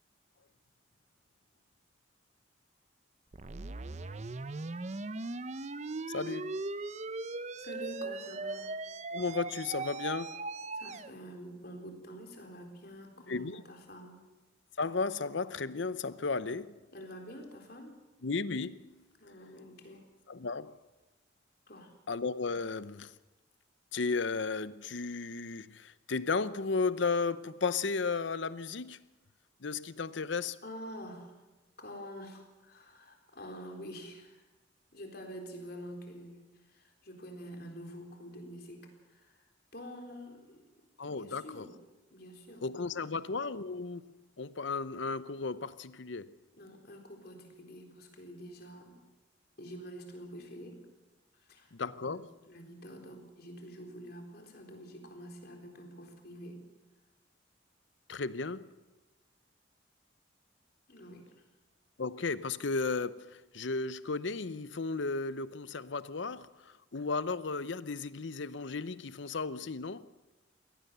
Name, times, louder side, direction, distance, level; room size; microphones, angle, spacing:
sound 1, 3.3-11.1, right 3 dB, 35° right, 0.6 m, -39 dB
voice 1, 6.1-6.6 9.1-10.4 13.3-13.6 14.8-16.7 18.2-18.9 20.3-20.8 22.1-23.1 23.9-29.0 29.6-30.6 41.0-41.6 42.6-44.0 44.4-46.3 51.7-52.3 58.1-58.7 62.0-70.1, left 4 dB, 70° left, 0.7 m, -34 dB
voice 2, 7.6-8.7 10.7-14.2 16.9-18.0 19.2-20.0 21.7-21.9 30.6-31.4 31.8-34.4 34.9-39.4 39.7-40.7 41.1-41.7 42.1-43.1 46.5-49.0 49.6-50.8 51.4-51.7 52.0-56.6 60.9-61.3, equal, 50° left, 3.9 m, -47 dB
22.5 x 18.0 x 6.8 m
head